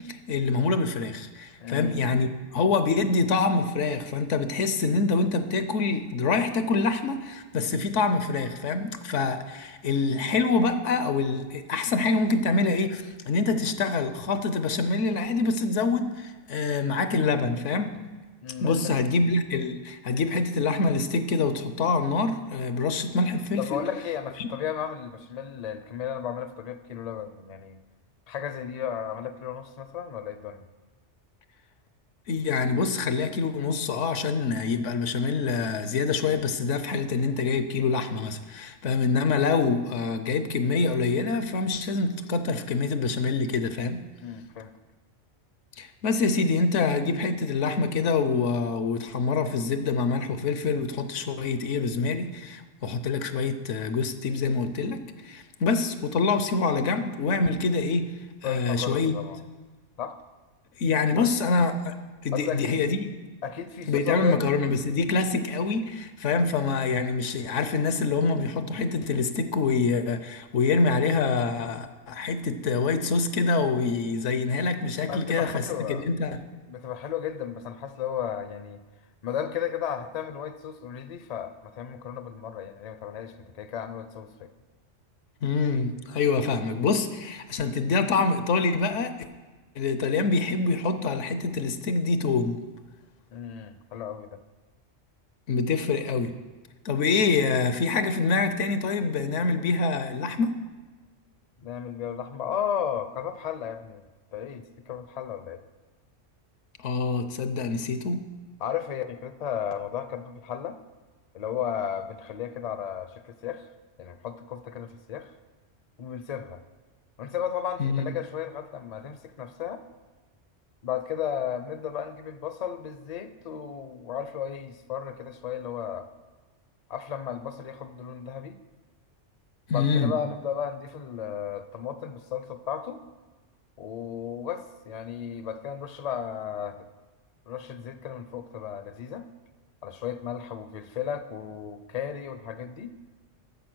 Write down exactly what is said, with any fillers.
اللي معموله بالفراخ. فاهم يعني؟ هو بيدي طعم فراخ، فانت بتحس ان انت وانت بتاكل رايح تاكل لحمه بس في طعم فراخ. فاهم؟ فالحلو بقى او ال- احسن حاجه ممكن تعملها ايه؟ ان انت تشتغل خلطه البشاميل العادي بس تزود آه، معاك اللبن. فاهم؟ مم، بص، مثلا. هتجيب ال... هتجيب حته اللحمه الستيك كده وتحطها على النار آه، برشه ملح طب بقول وفلفل. لك ايه، انا في الطبيعه بعمل البشاميل الكميه اللي انا بعملها في الطبيعه بكيلو لبن يعني. حاجه زي دي اعملها بكيلو ونص مثلا ولا ايه الدنيا؟ يعني بص، خليها كيلو ونص اه عشان يبقى البشاميل آه، زياده شويه، بس ده في حاله ان انت جايب كيلو لحمه مثلا. فاهم؟ انما لو آه، جايب كميه قليله فمش لازم تكتر في كميه البشاميل كده. فاهم؟ امم فهمتك. بس يا سيدي، انت هتجيب حته اللحمه كده و- وتحمرها في الزبده مع ملح وفلفل، وتحط شويه ايه روزماري، وحط لك شويه آه، جوز تيب زي ما قلت لك. بس وطلعه وسيبه على جنب، واعمل كده ايه طيب آه خلاص شويه. طبعا. صح. يعني بص انا دي, اصل دي هي اكيد، دي اكيد في صوص بيتعمل ابيض. مكرونه، بس دي كلاسيك قوي. فاهم؟ فما يعني مش عارف الناس اللي هم بيحطوا حته الستيك وي... ويرمي عليها حته وايت صوص كده ويزينها لك آه، بشكل بتبقى كده يحسسك ان حلوه، انت. بتبقى حلوه جدا، بس انا حاسس اللي هو يعني ما دام كده كده هتعمل وايت صوص اوريدي، فما تعمل مكرونه بالمره يعني. ليه ما تعملهاش؟ انت كده كده عامل وايت صوص فاهم. امم ايوه فاهمك. بص، عشان تديها طعم ايطالي بقى، الايطاليان بيحبوا يحطوا على حته الستيك دي توم. امم حلو قوي ده. بتفرق قوي. طب ايه آه، في حاجه في دماغك تاني طيب نعمل بيها اللحمه؟ نعمل بيها اللحمه، اه كباب حله يا ابني. انت ايه نسيت كباب حله ولا ايه؟ اه تصدق نسيته. عارف هي فكرتها موضوع كباب الحله، اللي هو بنخليها كده على شكل سياخ، يعني بنحط الكفته كده في السياخ وبنسيبها، ونسيبها طبعا في التلاجة شوية لغاية لما تمسك نفسها. بعد كده بنبدأ بقى نجيب البصل بالزيت و- وعارف لو ايه يصفر كده شوية، اللي هو عارف لما البصل ياخد لون ذهبي. بعد كده بقى امم نبدأ بقى نضيف ال- الطماطم بالصلصة بتاعته وبس يعني. بعد كده نرش بقى رشة زيت كده من فوق تبقى لذيذة، على شوية ملح وفلفلك وكاري والحاجات دي.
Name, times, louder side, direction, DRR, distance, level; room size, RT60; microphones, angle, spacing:
voice 1, 0.0-17.9 18.6-23.8 24.4-24.5 32.3-44.0 45.8-58.1 58.4-59.2 60.8-61.9 62.2-63.1 63.9-76.4 85.4-89.1 89.8-92.6 95.5-96.3 96.8-100.6 106.8-108.2 117.8-118.0 129.7-130.1, left 4 dB, 80° left, 10 dB, 1.0 m, -26 dB
voice 2, 1.6-2.0 18.4-19.0 23.6-27.8 28.3-30.7 44.2-44.7 58.4-59.4 60.0-60.2 61.1-61.5 62.3-62.9 63.4-64.4 75.0-76.1 76.7-78.8 79.2-84.5 93.3-94.4 101.6-105.6 108.6-110.8 111.3-113.7 114.0-115.3 116.0-116.6 117.2-119.8 120.8-126.1 126.9-128.6 129.7-133.0 133.8-136.9 137.5-139.3 139.8-142.9, left 9 dB, 50° left, 11 dB, 0.5 m, -34 dB
9.3 x 6.9 x 6.1 m, 1.3 s
omnidirectional pair, 1.3 m